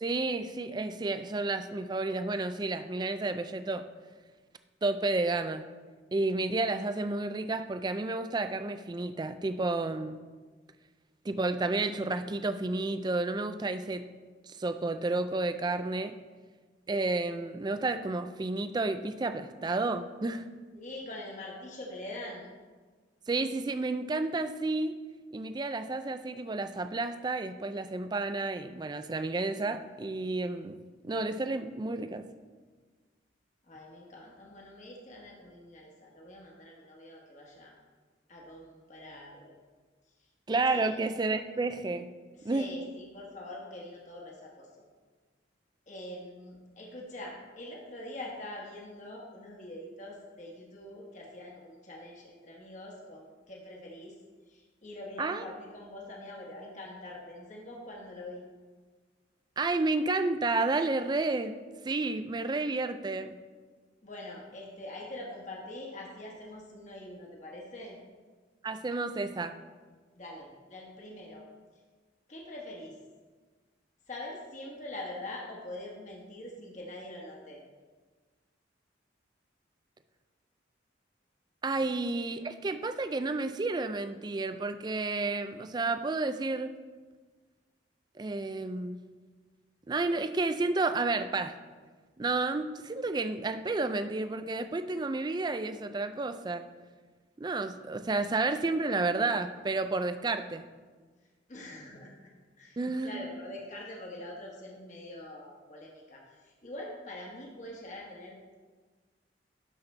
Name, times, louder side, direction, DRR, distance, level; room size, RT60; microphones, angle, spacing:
voice 1, 0.0-3.8 4.8-5.6 6.1-10.2 11.2-14.1 14.4-16.1 16.9-20.5 23.3-24.9 25.3-30.8 31.0-32.3 40.5-42.1 42.4-42.7 55.2-55.5 59.6-61.6 61.8-63.4 68.6-69.5 81.6-86.7 88.2-89.0 89.9-91.6 92.2-96.6 97.4-100.7 102.8-103.2, right 3 dB, 20° right, 10 dB, 0.3 m, -31 dB
voice 2, 20.7-22.5 33.7-37.7 38.3-39.6 40.7-40.9 42.3-44.8 45.9-54.2 54.5-58.4 64.0-68.0 70.1-71.4 72.3-73.0 74.1-77.6 101.5-102.3 102.6-102.8 103.0-108.5, left 1 dB, 40° left, -2 dB, 1.3 m, -44 dB
11.5 x 5.5 x 3.3 m, 1.4 s
head